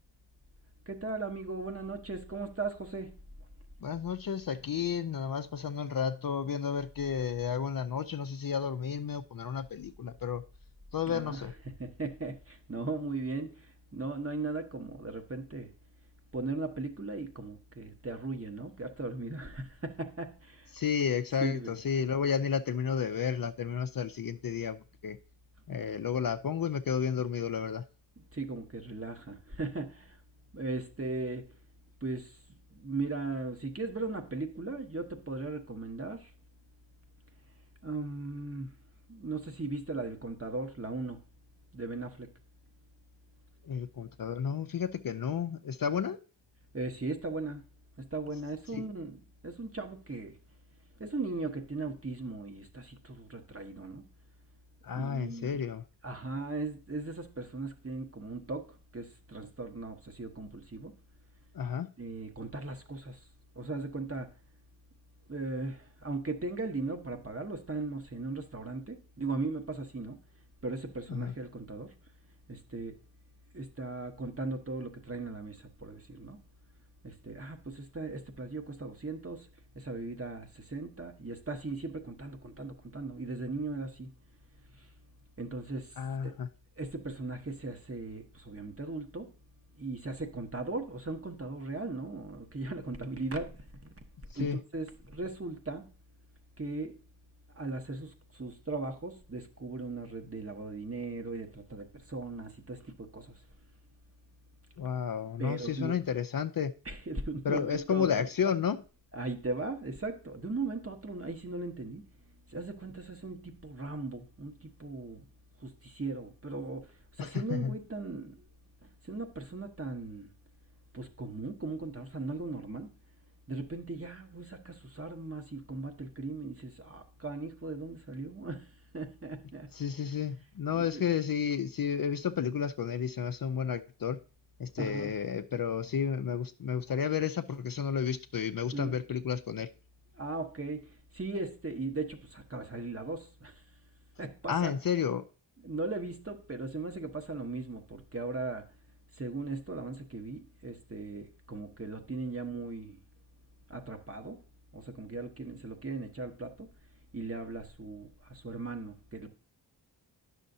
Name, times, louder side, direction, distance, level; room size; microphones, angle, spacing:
voice 1, 0.9-3.1 11.1-11.5 11.8-15.7 16.3-20.7 21.4-21.7 28.2-30.2 30.5-31.5 32.0-36.3 37.8-38.7 39.1-41.2 41.7-42.3 46.7-47.6 48.0-50.4 51.0-54.0 54.9-55.7 56.0-58.7 58.9-60.9 62.0-63.2 63.5-64.3 65.3-70.2 70.6-71.9 72.5-73.0 73.5-76.4 77.0-79.5 79.7-84.1 84.8-84.9 85.4-86.3 86.8-89.3 89.8-94.1 94.3-95.9 96.6-97.0 97.6-103.4 105.4-106.0 106.8-108.3 109.1-112.0 112.5-115.2 115.6-116.9 117.2-118.4 119.0-120.3 120.9-122.9 123.5-129.7 130.7-131.0 134.8-135.1 138.7-139.0 140.1-140.9 141.1-143.6 144.2-144.7 145.6-148.6 149.1-153.0 153.7-154.4 154.7-156.7 157.1-159.3, right 3 dB, 30° right, 1.1 m, -38 dB
voice 2, 3.8-10.4 10.9-11.5 20.7-25.2 25.7-27.8 43.6-46.2 48.7-48.8 54.8-55.8 61.5-61.9 71.1-71.3 86.0-86.5 94.4-94.6 104.8-106.7 107.4-108.8 117.2-117.7 129.7-134.2 134.6-139.7 144.5-145.2, left 7 dB, 50° left, 0.5 m, -32 dB
9.9 x 6.4 x 2.7 m
cardioid pair, 50°, 46 cm